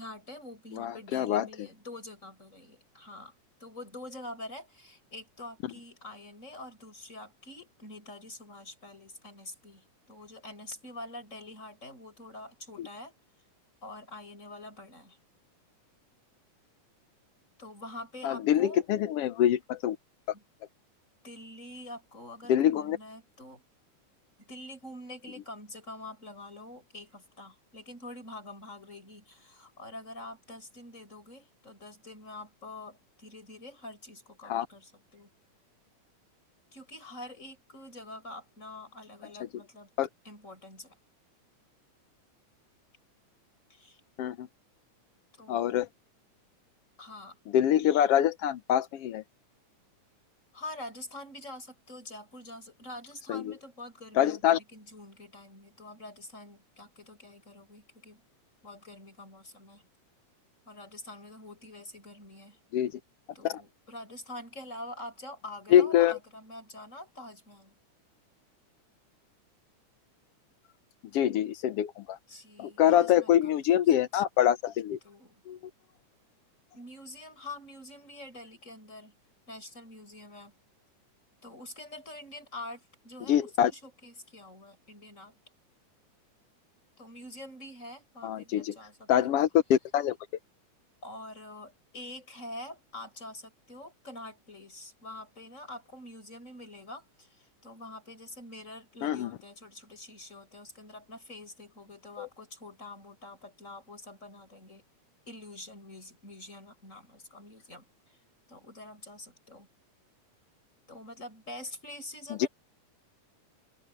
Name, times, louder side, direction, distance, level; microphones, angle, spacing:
voice 1, 0.0-13.1 13.8-15.2 17.6-18.8 20.3-20.4 21.2-23.6 24.4-35.3 36.7-39.9 40.2-41.0 43.7-44.0 45.4-45.8 47.0-47.4 50.5-58.2 58.6-59.8 60.7-62.6 63.3-67.8 72.3-73.8 75.0-75.4 76.7-79.2 79.5-80.5 81.4-85.3 87.0-89.4 91.0-104.8 105.3-108.2 108.5-109.7 110.9-112.5, left 1 dB, 20° left, 8.0 m, -46 dB
voice 2, 0.8-1.5 18.2-20.0 22.5-23.0 34.5-34.6 40.0-40.1 44.2-44.5 45.5-45.9 47.5-49.2 53.3-53.4 54.2-54.6 62.7-62.9 63.4-63.6 65.7-66.2 71.1-72.2 72.6-75.0 75.5-75.6 83.3-83.7 88.2-88.7 89.1-90.2 99.0-99.3 102.2-102.3 112.4-112.5, left 11 dB, 70° left, 1.4 m, -25 dB
omnidirectional pair, 3.6 m